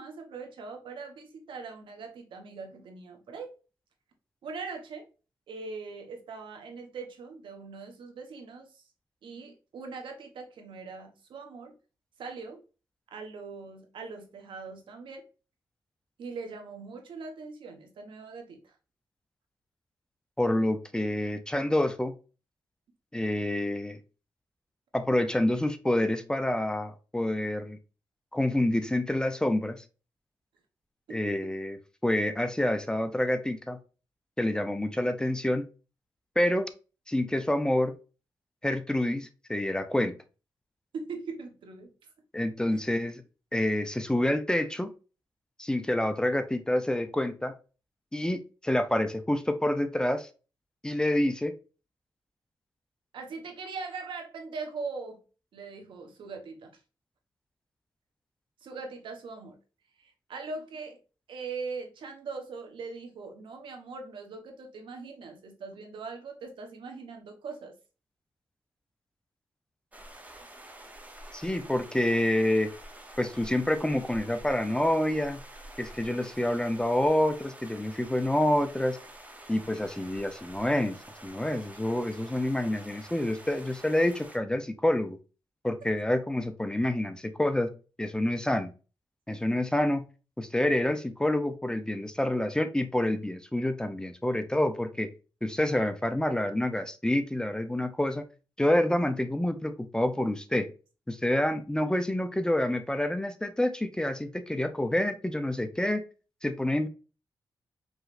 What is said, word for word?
más aprovechaba para visitar a una gatita amiga que tenía por ahí. Una noche eh, estaba en el techo de uno de sus vecinos y una gatita que no era su amor salió a los, a los tejados también y le llamó mucho la atención esta nueva gatita. Por lo que Chandoso, eh, aprovechando sus poderes para poder confundirse entre las sombras, eh, fue hacia esa otra gatica que le llamó mucho la atención, pero sin que su amor, Gertrudis, se diera cuenta. Entonces eh, se sube al techo sin que la otra gatita se dé cuenta y se le aparece justo por detrás y le dice: "Así te quería agarrar, pendejo", le dijo su gatita. Su gatita, su amor. A lo que eh, Chandoso le dijo: "No, mi amor, no es lo que tú te imaginas. ¿Estás viendo algo? Te estás imaginando cosas". Sí, porque pues tú siempre como con esa paranoia, que es que yo le estoy hablando a otras, que yo me fijo en otras, y pues así, así no es, así no es, eso, eso son imaginaciones suyas. Yo usted, yo usted le he dicho que vaya al psicólogo, porque a ver cómo se pone a imaginarse cosas, y eso no es sano, eso no es sano. Usted debería ir al psicólogo por el bien de esta relación y por el bien suyo también, sobre todo, porque usted se va a enfermar, le va a dar una gastritis, le va a dar alguna cosa. Yo de verdad mantengo muy preocupado por usted. Usted vean, no fue sino que yo vea, me parar en este techo y que así te quería coger, que yo no sé qué, se pone,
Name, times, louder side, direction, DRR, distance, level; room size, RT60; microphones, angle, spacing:
voice 1, 0.0-3.5 4.4-5.1 5.5-8.9 9.2-11.7 12.2-12.6 13.1-15.2 16.2-18.7 40.9-41.9 42.7-42.8 53.1-55.2 55.5-56.7 58.6-59.6 60.0-61.0 61.3-67.7 85.7-85.8, right 4 dB, 85° right, 4 dB, 1.0 m, -41 dB
voice 2, 20.4-22.1 23.1-24.0 24.9-27.8 28.3-29.8 31.1-31.8 32.0-33.8 34.4-35.7 36.4-36.7 37.1-37.9 38.6-40.1 42.3-43.2 43.5-44.9 45.6-47.5 48.1-50.3 50.8-51.5 71.3-72.7 73.2-75.4 75.8-79.0 79.5-81.0 81.2-85.2 85.6-87.7 88.0-88.7 89.3-90.0 90.4-95.1 95.4-98.3 98.6-100.7 101.1-106.0 106.4-106.9, left 1 dB, 10° left, 9 dB, 0.5 m, -27 dB
sound 1, 69.9-84.4, right 1 dB, 15° right, 0.9 m, -48 dB
5.0 x 3.1 x 2.5 m, 0.33 s
cardioid pair, 85°, 8 cm